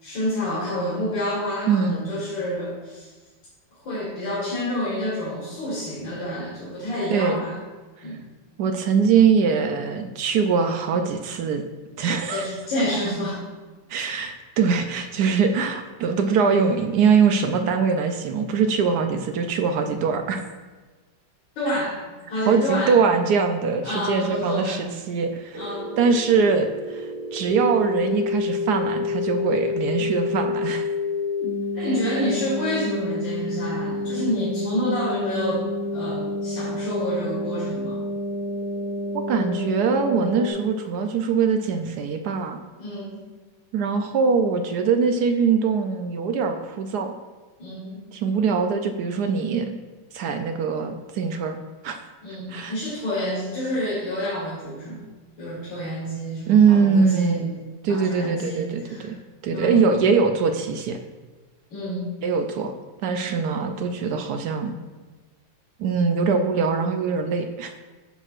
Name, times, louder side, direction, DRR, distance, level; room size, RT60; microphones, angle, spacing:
voice 1, 0.0-3.1 3.8-7.6 8.0-8.2 12.3-13.4 21.6-22.0 22.3-23.0 23.8-24.8 25.5-26.0 31.8-35.7 35.9-38.0 42.8-43.2 47.6-48.0 52.2-55.0 55.4-57.6 57.9-59.1 59.5-59.8 61.7-62.1, equal, 90° left, -8 dB, 2.5 m, -28 dB
voice 2, 1.7-2.0 7.1-7.4 8.6-11.6 12.0-12.5 13.9-20.4 22.5-25.6 26.0-30.9 39.1-42.6 43.7-47.1 48.1-49.8 50.1-51.6 51.8-52.0 52.5-52.7 56.5-57.4 57.8-59.2 59.4-61.0 62.2-62.7 63.0-64.7 65.8-67.7, right 5 dB, 70° right, 6 dB, 1.0 m, -22 dB
sound 1, 25.5-40.5, left 2 dB, 35° right, 1.6 m, -28 dB
8.9 x 6.1 x 2.5 m, 1.3 s
omnidirectional pair, 1.9 m